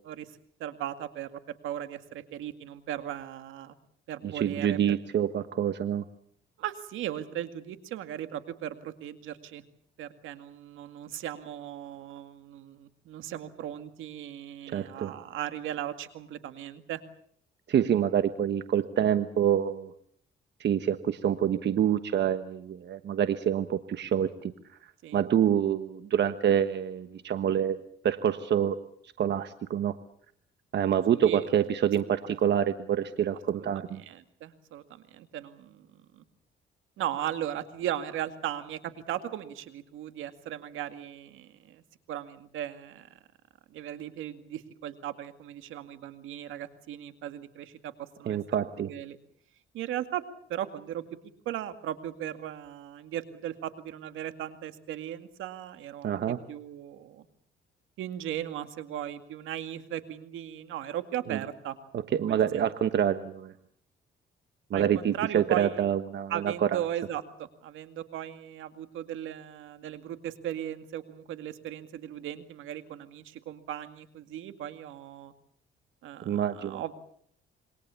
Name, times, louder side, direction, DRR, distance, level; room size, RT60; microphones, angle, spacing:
voice 1, 0.6-3.8 4.1-5.0 6.6-9.6 10.0-17.0 25.0-25.2 31.1-31.4 32.5-32.6 33.6-33.7 34.0-36.2 37.0-43.1 43.7-48.4 48.8-49.2 49.7-50.2 50.5-51.0 51.5-56.2 56.5-57.3 58.0-61.8 62.1-62.7 64.7-65.8 66.3-75.3 76.0-76.9, right 11 dB, 85° right, 9 dB, 2.1 m, -37 dB
voice 2, 4.2-6.0 14.7-15.1 17.7-19.9 20.6-24.5 25.1-27.8 28.0-28.8 29.2-30.0 30.7-34.0 48.2-48.9 56.0-56.4 61.3-61.4 61.9-63.5 64.7-66.8 76.2-76.8, right 9 dB, 60° right, 10 dB, 1.3 m, -27 dB
27.0 x 22.5 x 7.0 m, 0.66 s
cardioid pair, 90°, 20 cm